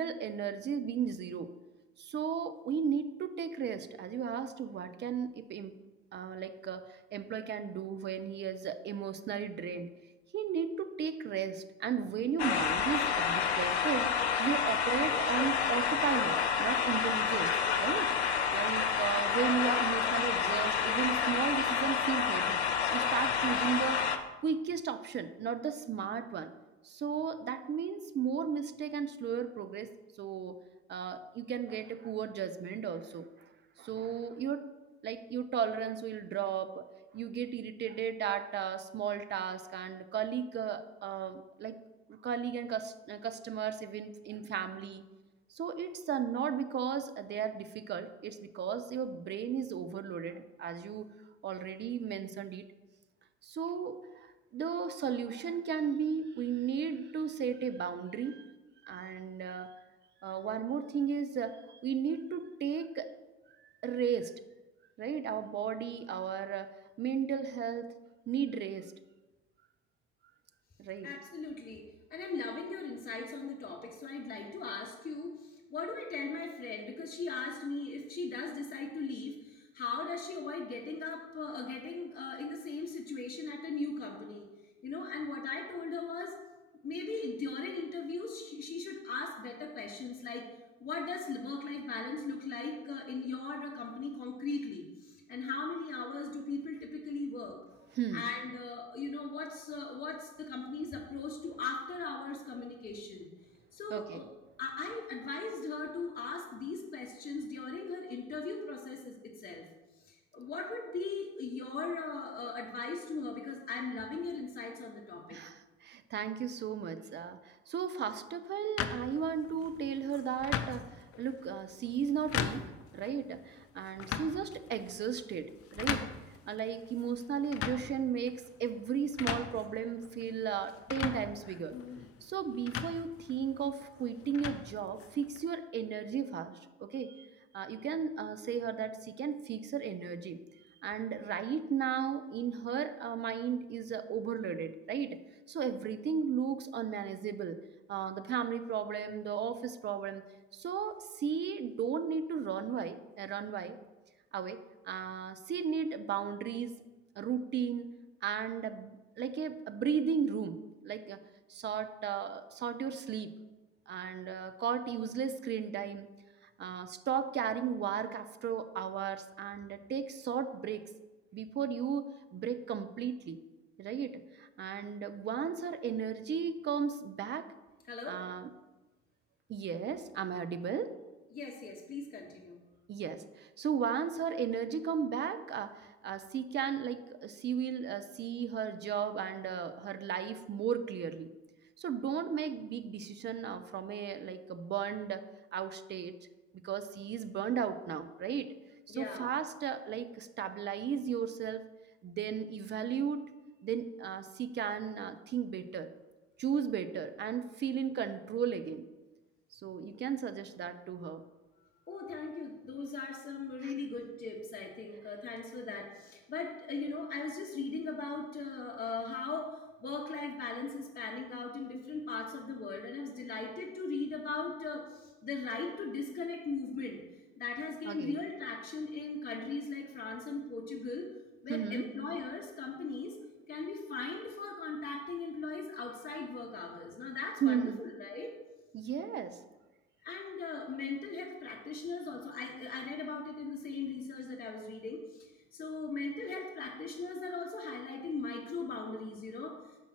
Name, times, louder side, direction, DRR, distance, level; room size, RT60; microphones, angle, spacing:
voice 1, 0.0-1.5 2.0-5.7 6.1-9.9 10.3-17.5 17.8-18.2 18.5-22.6 22.9-24.1 24.4-26.5 26.8-29.9 30.2-30.6 30.9-33.3 33.8-34.7 35.0-36.9 37.1-41.8 42.1-45.0 45.5-51.1 51.4-52.6 53.4-58.5 58.8-59.7 60.2-63.1 63.8-64.4 65.0-66.7 67.0-67.9 68.3-68.9 70.8-71.1 98.0-98.3 103.9-104.2 115.3-126.1 126.5-131.8 132.2-140.4 140.8-145.2 145.5-147.6 147.9-150.2 150.5-153.8 154.3-156.7 157.2-157.9 158.2-161.2 161.5-163.3 163.9-166.1 166.4-170.9 171.3-173.4 173.8-177.5 178.0-178.5 179.5-180.9 182.9-191.3 191.8-195.3 195.5-196.1 196.6-198.5 198.9-201.6 202.0-203.2 203.6-205.9 206.4-208.9 209.5-211.2 213.6-213.7 227.9-228.2 231.5-231.9 237.4-237.8 238.7-239.4, right 8 dB, 35° right, 12 dB, 0.6 m, -35 dB
sound 1, 12.4-24.2, left 7 dB, 90° left, 0.5 m, -29 dB
voice 2, 71.0-71.8 72.1-84.5 84.8-86.4 86.8-90.5 90.8-97.6 98.1-103.3 103.7-104.2 104.6-109.7 110.0-115.4 177.9-178.2 181.3-182.6 198.9-199.3 211.9-227.0 227.4-231.1 231.4-233.2 233.5-238.3 240.0-249.6, left 4 dB, 30° left, 0 dB, 1.1 m, -39 dB
sound 2, 118.8-135.4, left 8 dB, 45° left, 0.7 m, -40 dB
6.1 x 5.4 x 4.5 m, 1.1 s
hypercardioid pair, 60°, 31 cm